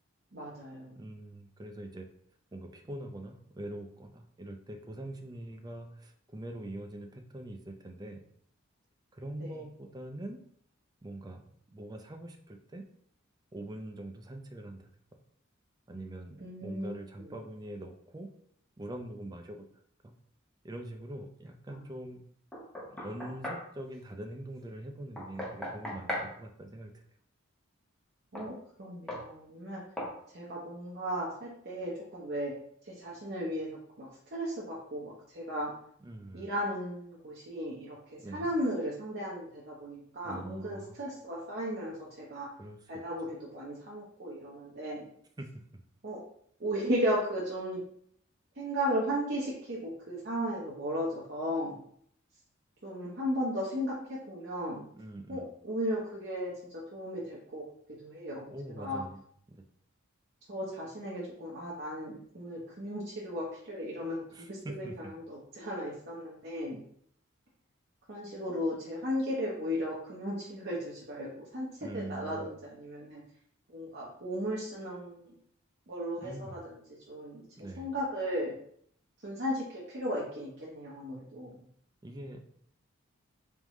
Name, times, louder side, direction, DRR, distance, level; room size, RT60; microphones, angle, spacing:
voice 1, 0.3-1.0 9.4-9.5 16.4-17.3 21.7-21.8 28.3-29.8 30.3-32.5 32.8-35.7 36.3-42.5 42.9-45.1 46.0-46.2 46.6-47.8 48.6-51.8 52.8-54.9 55.3-57.6 58.0-58.5 58.8-59.0 60.5-66.8 68.1-73.2 73.7-75.3 75.9-76.8 77.1-77.4 77.8-78.5 79.2-81.6, equal, 50° right, -5 dB, 0.8 m, -35 dB
voice 2, 1.0-2.1 2.5-8.2 9.1-10.4 11.0-11.4 11.7-12.9 13.5-14.9 15.9-18.3 18.8-19.7 20.0-20.1 20.6-22.2 22.9-27.0 36.0-36.5 38.2-38.5 40.2-41.0 42.6-42.8 45.4-45.6 54.9-55.4 58.5-59.2 59.5-59.6 64.3-65.1 71.8-72.5 76.2-76.6 77.6-77.9 82.0-82.4, right 1 dB, 20° right, 4 dB, 0.4 m, -43 dB
Knock, 22.5-23.7 25.2-26.3 28.3-28.5 29.1-29.3 30.0-30.2, left 1 dB, 5° left, 0.8 m, -38 dB
3.6 x 3.5 x 3.1 m, 0.65 s
head